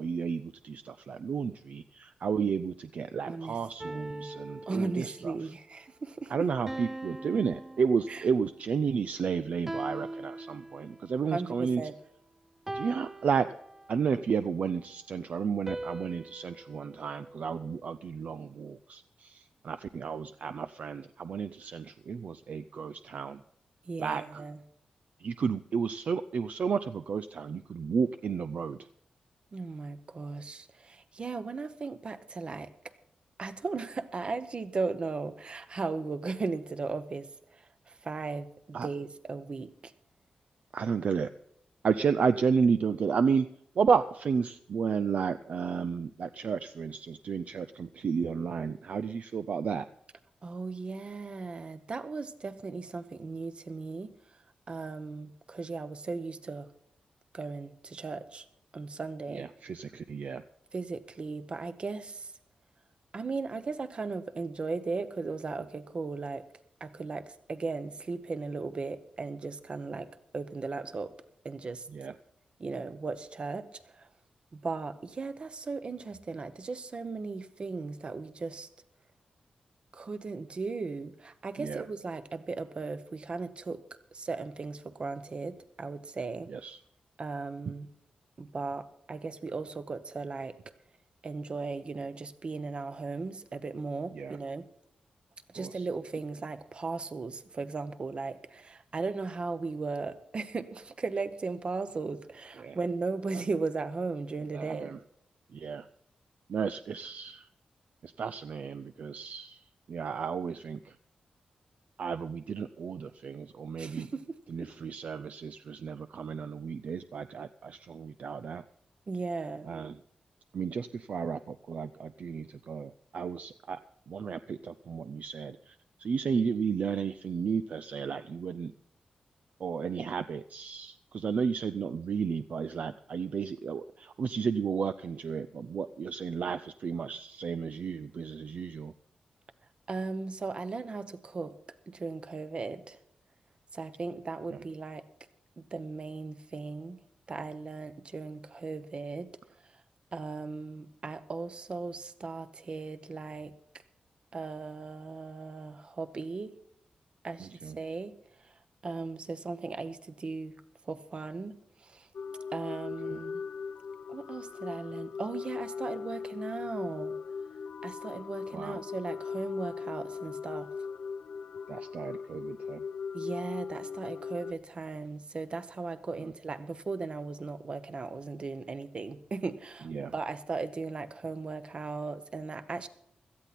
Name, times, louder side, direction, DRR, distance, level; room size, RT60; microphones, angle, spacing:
voice 1, 0.0-5.4 6.3-11.8 12.7-13.5 13.9-23.4 24.0-24.4 25.2-28.8 38.7-38.9 40.7-41.3 41.8-43.5 43.8-49.9 59.3-60.4 71.9-72.1 81.6-81.8 86.5-86.8 94.1-94.4 95.6-95.9 102.6-102.8 104.5-105.0 105.5-105.9 106.5-107.5 108.0-111.0 112.0-114.0 114.5-118.6 119.6-120.0 120.5-123.8 124.1-128.7 129.6-138.9 157.4-157.8 163.1-163.2 168.5-168.8 171.7-172.8 179.9-180.1, right 6 dB, 65° right, 12 dB, 0.5 m, -32 dB
voice 2, 3.3-4.3 4.7-6.5 7.3-7.4 8.1-8.2 11.3-11.9 23.8-24.6 29.5-32.7 33.4-39.9 50.4-54.4 54.7-56.7 57.3-58.4 58.7-59.5 60.7-62.3 63.1-66.4 66.8-70.1 70.3-71.1 71.4-71.9 72.6-74.1 74.5-78.7 79.9-83.8 84.1-86.5 87.2-87.9 88.4-90.5 91.2-94.7 95.5-104.9 113.8-114.3 114.6-114.7 119.1-119.7 139.9-141.5 141.9-143.0 143.7-145.0 145.6-147.0 147.3-149.3 149.6-149.8 150.1-153.5 154.3-156.5 157.2-158.1 158.4-158.5 158.8-160.6 160.8-162.1 162.5-163.4 164.1-167.2 167.8-170.7 173.1-182.9, right 4 dB, 45° right, 11 dB, 1.0 m, -37 dB
sound 1, 3.8-5.3 6.7-8.5 9.7-11.1 12.7-14.1 15.7-17.9, right 2 dB, 15° right, 0.6 m, -42 dB
sound 2, 162.1-174.5, left 6 dB, 65° left, 0.6 m, -39 dB
17.0 x 13.0 x 4.2 m, 0.73 s
wide cardioid pair, 110°, 3 cm